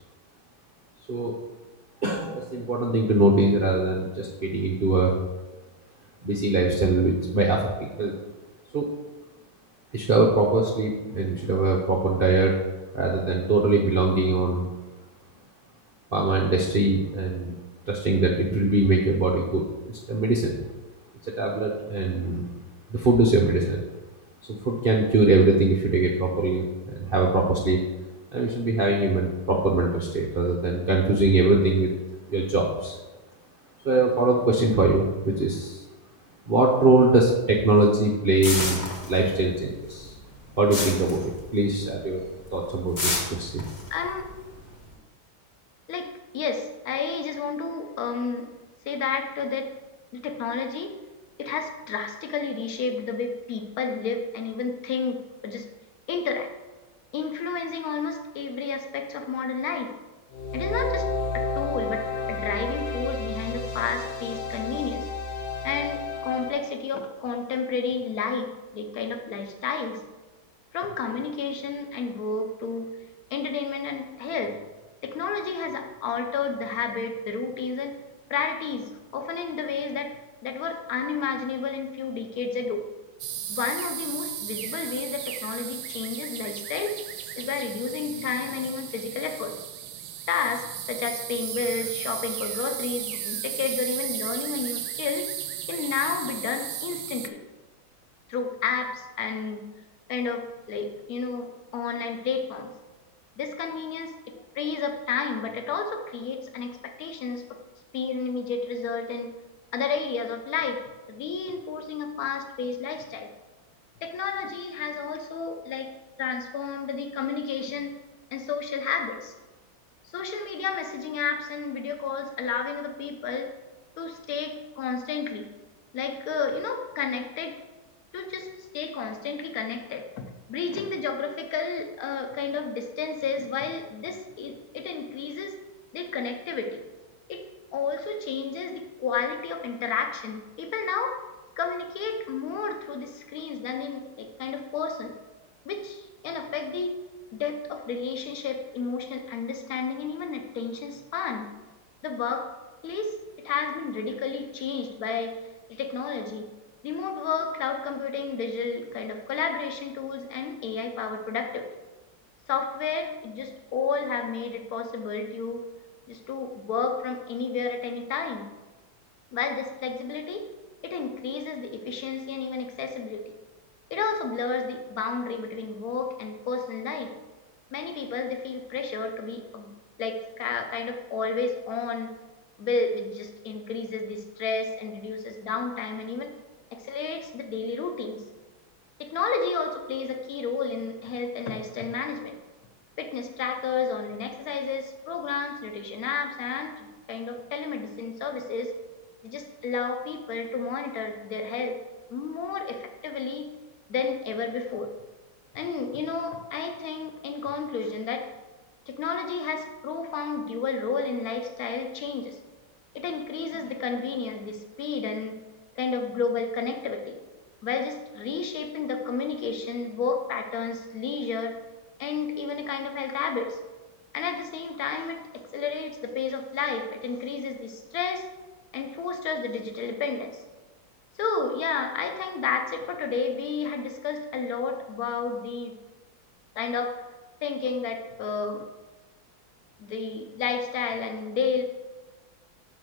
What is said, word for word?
So that's the important thing to notice rather than just getting into a busy lifestyle which might affect health. So you should have a proper sleep and you should have a proper diet rather than totally belonging on pharma industry and trusting that it will be make your body good. It's a medicine. It's a tablet and the food is your medicine. So food can cure everything if you take it properly and have a proper sleep. And you should be having a men- proper mental state rather than confusing everything with your jobs. So I have a follow-up question for you, which is what role does technology play in lifestyle changes? What do you think about it? Please share your thoughts about this question. Um, like yes, I just want to um say that uh, that the technology, it has drastically reshaped the way people live and even think or just interact, influencing almost every aspect of modern life. It is not just a tool but a driving force behind the fast-paced convenience and complexity of contemporary life, like kind of lifestyles. From communication and work to entertainment and health, technology has altered the habits, the routines, and priorities, often in the ways that, that were unimaginable in few decades ago. One of the most visible ways that technology changes lifestyle is by reducing time and even physical effort. Tasks such as paying bills, shopping for groceries, booking tickets, or even learning a new skill can now be done instantly through apps and kind of like you know online platforms. This convenience, it frees up time, but it also creates an expectations of speed and immediate result in other areas of life, reinforcing a fast-paced lifestyle. Technology has also like transformed the communication and social habits. Social media messaging apps and video calls allowing the people to stay constantly, like uh, you know, connected, to just stay constantly connected, bridging the geographical uh, kind of distances. While this it, it increases the connectivity, it also changes the quality of interaction. People now communicate more through the screens than in a kind of person, which can affect the depth of relationship, emotional understanding, and even attention span. The workplace, it has been radically changed by the technology. Remote work, cloud computing, digital kind of collaboration tools, and A I powered productivity. Software, it just all have made it possible to just to work from anywhere at any time. While this flexibility, it increases the efficiency and even accessibility. It also blurs the boundary between work and personal life. Many people, they feel pressure to be um, like ca- kind of always on, will which just increases the stress and reduces downtime and even accelerates the daily routines. Technology also plays a key role in health and lifestyle management. Fitness trackers, online exercises, programs, nutrition apps, and kind of telemedicine services, they just allow people to monitor their health more effectively than ever before. And you know, I think in conclusion that technology has profound dual role in lifestyle changes. It increases the convenience, the speed, and kind of global connectivity, while just reshaping the communication, work patterns, leisure, and even a kind of health habits. And at the same time, it accelerates the pace of life, it increases the stress and fosters the digital dependence. So, yeah, I think that's it for today. We had discussed a lot about the kind of thinking that uh, the lifestyle and daily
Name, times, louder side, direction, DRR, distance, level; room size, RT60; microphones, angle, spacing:
voice 1, 2.0-5.1 6.2-8.1 8.7-8.9 9.9-12.5 12.9-14.7 16.1-17.6 17.9-20.6 21.3-22.5 22.9-23.8 24.6-27.8 28.3-31.9 32.3-33.0 33.8-35.8 36.5-38.8 39.1-40.1 40.6-43.6, right 2 dB, 65° right, 0 dB, 0.5 m, -22 dB
sound 1, 38.4-39.6 39.8-41.9 42.2-42.5 43.0-44.9, left 2 dB, 35° left, 1.3 m, -29 dB
voice 2, 43.9-44.3 45.9-48.5 48.9-49.7 50.1-50.9 51.4-55.2 55.4-55.7 56.1-56.5 57.1-59.9 60.5-61.1 61.3-62.0 62.3-65.1 65.6-70.0 70.7-72.9 73.3-74.6 75.0-78.0 78.3-80.1 80.4-82.8 83.5-87.0 87.4-89.6 90.3-95.2 95.7-97.4 98.3-99.7 100.1-102.7 103.4-107.4 107.9-109.3 109.7-110.8 111.1-113.3 114.0-115.9 116.2-118.0 118.3-119.3 120.1-123.5 124.0-125.5 125.9-127.6 128.1-135.5 135.9-136.8 137.3-137.5 137.7-141.2 141.6-145.1 145.6-147.0 147.3-151.5 152.0-152.5 152.8-153.1 153.4-155.4 155.7-156.5 156.8-161.7 162.5-165.6 166.1-168.5 169.3-170.5 170.8-173.2 173.9-177.1 177.7-179.7 180.0-182.1 182.6-186.3 186.7-188.2 189.0-192.4 193.0-198.7 199.2-201.8 202.1-203.5 203.9-204.9 205.5-208.3 208.9-212.4 212.9-215.3 215.8-217.2 217.6-221.6 222.0-223.6 224.1-228.2 228.7-230.4 231.2-235.7 236.6-237.0 237.4-238.6 239.8-241.6, left 5 dB, 60° left, 5 dB, 1.1 m, -31 dB
sound 2, 60.3-66.5, left 3 dB, 80° left, 1.6 m, -31 dB
sound 3, 83.2-97.3, right 12 dB, 85° right, 1.4 m, -35 dB
6.1 x 4.4 x 6.4 m, 1.2 s
omnidirectional pair, 2.2 m